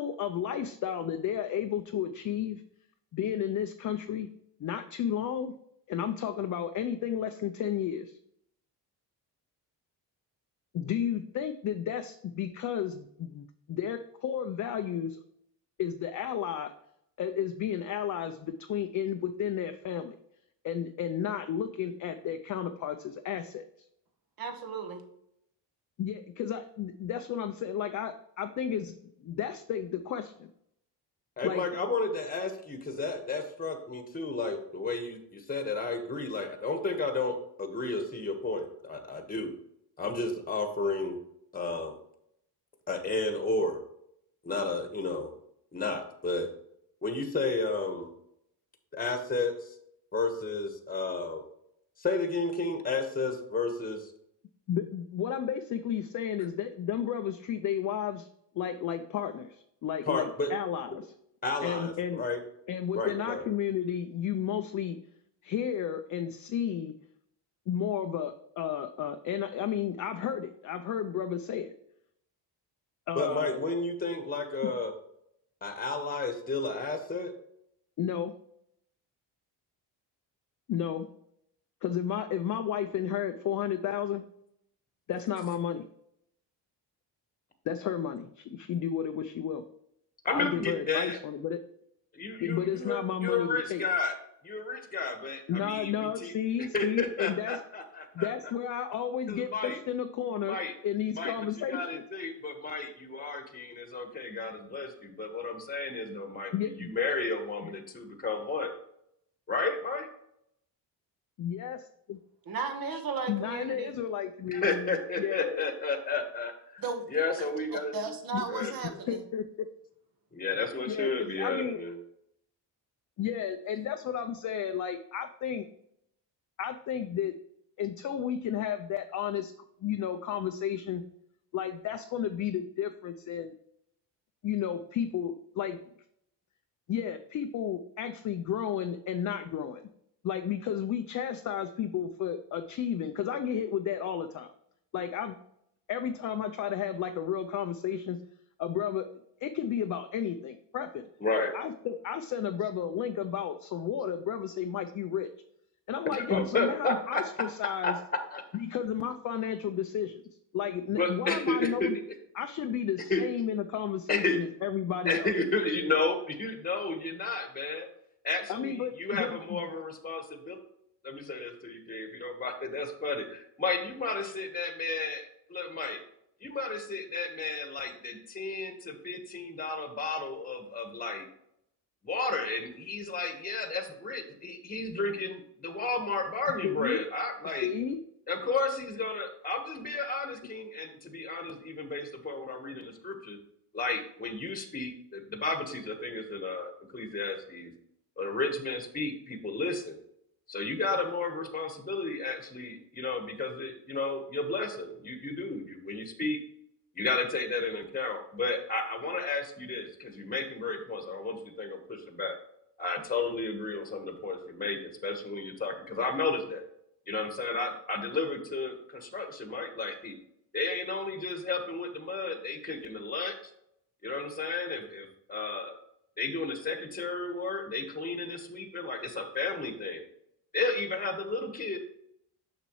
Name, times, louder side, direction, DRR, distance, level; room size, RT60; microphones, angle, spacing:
voice 1, 0.0-2.6 3.1-4.3 4.6-5.5 5.9-8.2 10.7-15.2 15.8-16.7 17.2-20.2 20.6-23.7 26.0-30.5 31.4-31.7 54.7-58.3 58.6-61.1 61.6-62.2 62.7-65.0 65.4-66.9 67.7-71.8 73.1-73.6 74.6-74.7 78.0-78.3 80.7-81.1 81.8-84.2 85.1-85.8 87.7-89.7 90.3-91.6 92.4-93.8 95.5-97.6 98.1-100.6 100.8-102.0 106.5-106.9 107.6-107.7 111.4-112.2 113.3-114.9 115.2-115.6 118.3-118.7 119.1-119.7 120.9-121.8 123.2-125.7 126.6-127.4 127.8-129.5 129.8-131.0 131.5-133.5 134.4-135.8 136.9-139.8 140.2-144.5 144.9-145.4 145.9-148.2 148.6-149.1 149.4-151.1 151.5-155.3 155.9-158.0 158.5-160.2 160.5-162.0 162.4-165.3 168.5-169.6 186.6-187.0 187.6-188.0, left 9 dB, 45° left, 7 dB, 0.5 m, -32 dB
voice 2, 24.4-25.0 112.5-113.9 116.8-117.1 117.7-119.2, right 4 dB, 55° right, 6 dB, 1.3 m, -35 dB
voice 3, 31.4-39.5 40.0-41.2 41.5-42.0 42.9-43.8 44.4-45.3 45.7-46.5 47.0-48.1 48.9-49.7 50.1-51.4 52.0-54.1 60.0-60.5 61.4-62.4 62.9-63.5 73.1-74.9 75.6-77.3 90.2-91.2 92.1-94.2 94.4-98.5 99.3-99.8 100.4-100.8 101.1-108.7 109.5-110.1 114.5-118.1 118.5-119.0 120.3-122.0 151.2-151.5 156.1-157.2 157.8-157.9 158.3-158.4 160.9-161.9 163.1-163.2 164.1-164.4 165.0-167.9 168.2-170.6 171.0-176.0 176.4-181.3 182.0-187.7 188.3-193.4 193.7-197.7 198.2-200.0 200.5-206.4 206.9-212.4 212.8-216.6 217.1-220.1 220.5-223.4 224.0-225.8 226.2-230.0 230.5-231.8, left 3 dB, 20° left, 6 dB, 1.1 m, -33 dB
6.9 x 5.9 x 3.0 m, 0.73 s
cardioid pair, 105°, 43 cm